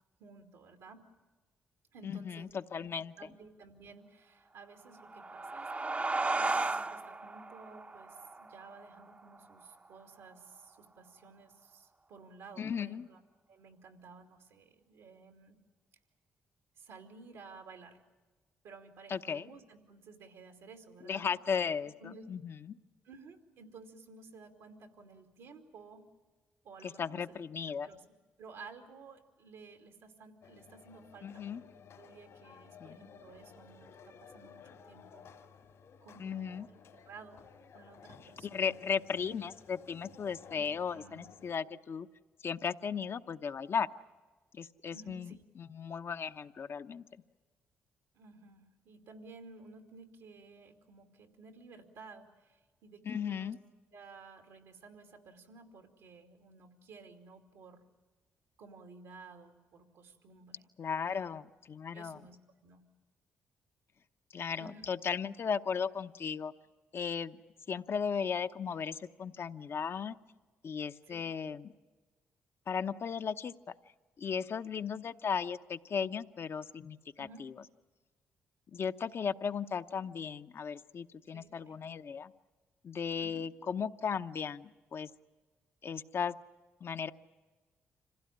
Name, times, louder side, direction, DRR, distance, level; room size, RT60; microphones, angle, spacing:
voice 1, 0.2-1.1 1.9-2.5 2.8-2.9 3.2-6.1 6.4-13.2 13.5-15.6 16.8-18.0 18.6-21.3 22.0-22.3 23.0-26.1 26.6-28.0 28.4-31.7 32.0-35.2 36.0-37.5 37.7-38.9 40.5-41.3 44.9-45.4 48.1-53.5 53.9-57.8 58.6-60.7 61.0-61.3 61.9-62.8 64.6-64.9 71.0-71.2 77.2-77.5 81.3-81.8 83.2-83.5, right 4 dB, 85° right, 4 dB, 2.6 m, -54 dB
voice 2, 2.0-3.1 12.6-13.1 19.1-19.5 21.0-21.9 22.3-22.8 26.8-27.9 31.2-31.6 32.8-33.0 36.2-36.7 38.4-42.1 42.4-43.9 44.5-47.0 53.1-53.6 60.8-62.2 64.3-66.5 66.9-67.4 67.7-70.2 70.6-71.7 72.7-73.5 74.2-77.5 78.7-82.3 82.8-85.1 85.8-86.4 86.8-87.1, left 6 dB, 55° left, 10 dB, 0.9 m, -36 dB
sound 1, 4.9-10.0, right 3 dB, 30° right, 0.8 m, -36 dB
sound 2, 30.4-41.5, left 6 dB, 75° left, 2.4 m, -56 dB
26.0 x 16.0 x 9.9 m, 1.3 s
supercardioid pair, 60°, 5 cm